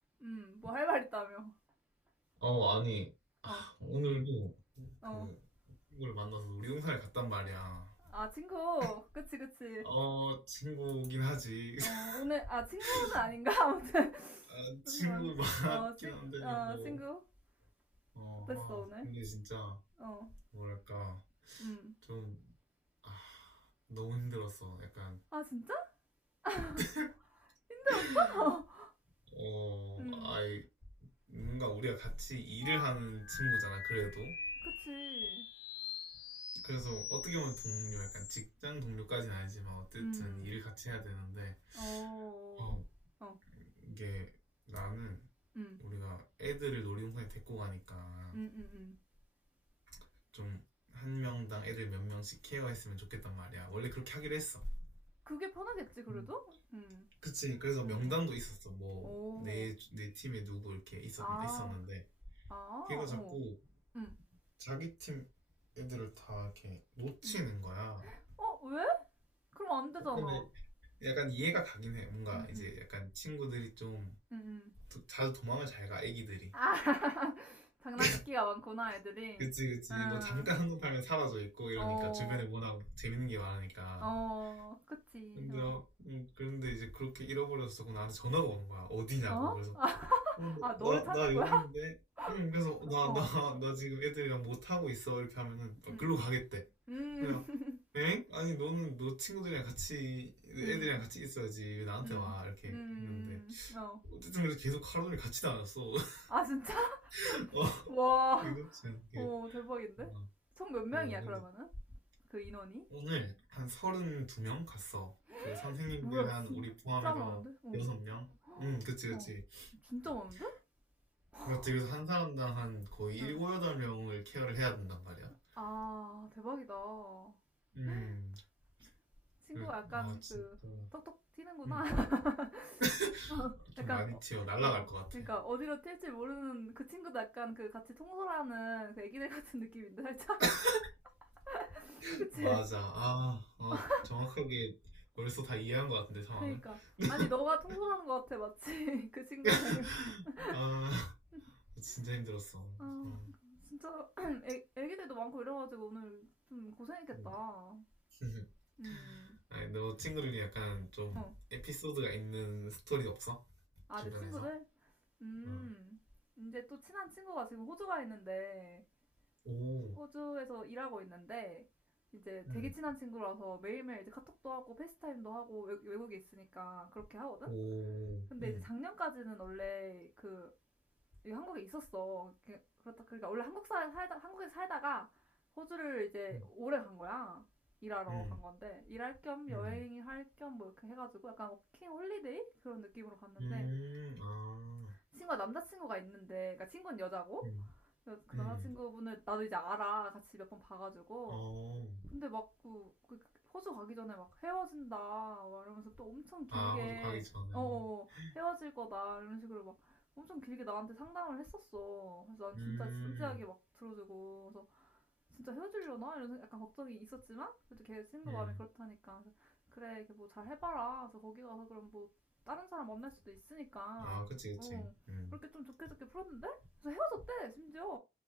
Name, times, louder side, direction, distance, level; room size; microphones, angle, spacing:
voice 1, 0.2-1.5 3.5-3.7 5.0-5.3 8.0-9.9 11.8-14.6 14.9-15.3 15.6-17.2 18.5-19.1 20.0-20.3 21.6-21.9 25.3-25.9 26.4-26.8 27.7-28.9 30.0-30.4 34.6-35.5 40.0-40.6 41.7-42.8 43.2-43.4 45.5-45.8 48.3-49.0 55.3-57.1 57.8-58.2 59.0-59.7 61.2-61.8 62.5-63.4 63.9-64.2 67.2-67.4 68.0-69.0 69.5-70.4 72.3-72.7 74.3-74.7 76.5-79.5 79.9-80.5 81.8-82.5 84.0-85.7 89.3-91.7 92.2-92.4 93.0-93.3 95.9-96.1 96.9-97.8 100.6-101.0 102.0-102.3 102.7-104.0 106.3-107.4 107.9-108.8 109.2-110.1 110.6-111.7 112.3-112.9 115.3-116.7 117.0-117.9 118.4-118.8 119.1-119.3 119.8-120.6 121.3-121.7 123.2-123.4 125.6-127.4 127.9-128.2 128.8-128.9 129.5-130.6 130.9-132.8 133.3-133.5 133.8-134.1 134.6-134.9 135.1-140.4 141.5-142.6 143.7-144.3 146.4-146.8 147.1-149.8 150.4-150.6 151.9-152.0 152.8-157.8 158.8-159.4 161.1-161.3 163.9-164.6 165.2-166.0 166.4-168.8 170.0-171.6 172.1-177.5 178.3-180.5 181.2-182.6 182.9-185.1 185.6-187.4 187.8-193.7 195.1-197.5 198.1-201.4 202.1-203.2 203.5-207.2 207.5-208.0 208.3-209.7 210.2-214.6 215.4-219.3 219.8-222.1 222.5-224.2 224.6-224.9 225.3-226.6 226.8-228.0, right 1 dB, 10° right, 0.4 m, -41 dB
voice 2, 2.4-3.1 3.4-5.3 5.9-7.9 8.8-8.9 9.8-12.2 12.8-13.2 14.5-17.0 18.1-19.8 20.5-21.2 21.5-21.7 22.1-22.4 23.0-23.6 23.9-25.2 26.8-27.1 27.9-28.2 29.3-30.6 31.3-34.3 36.6-42.1 42.6-42.8 43.8-44.3 44.7-45.2 45.8-48.4 50.3-50.6 50.9-54.6 56.1-56.3 57.2-62.0 62.9-63.5 64.6-65.2 65.8-68.1 70.1-70.4 71.0-74.1 74.9-76.5 78.0-78.2 79.4-84.1 85.3-89.7 90.4-90.5 90.8-91.9 92.3-96.6 97.2-97.4 97.9-103.8 104.1-106.3 107.1-107.8 108.4-108.5 108.8-109.6 110.9-111.3 112.9-115.1 115.4-117.4 117.7-118.3 118.6-119.7 120.4-120.5 121.4-125.3 127.7-128.4 129.5-130.3 130.6-130.9 131.6-131.8 132.8-133.5 133.8-135.3 140.4-140.8 142.0-143.8 144.1-144.7 145.2-147.3 149.4-150.2 150.5-151.1 151.8-153.3 157.1-157.3 158.2-158.4 158.8-161.2 161.5-163.4 164.0-164.5 165.4-165.7 169.4-169.9 172.4-172.7 177.4-178.6 186.3-186.4 188.1-188.3 189.5-189.8 193.4-194.9 197.4-197.6 198.3-198.7 201.3-202.0 206.5-207.8 208.1-208.3 212.5-213.4 218.2-218.5 224.0-225.3, right 2 dB, 80° right, 1.2 m, -39 dB
sound 1, 32.6-38.4, left 7 dB, 65° left, 0.4 m, -42 dB
2.3 x 2.1 x 3.1 m
head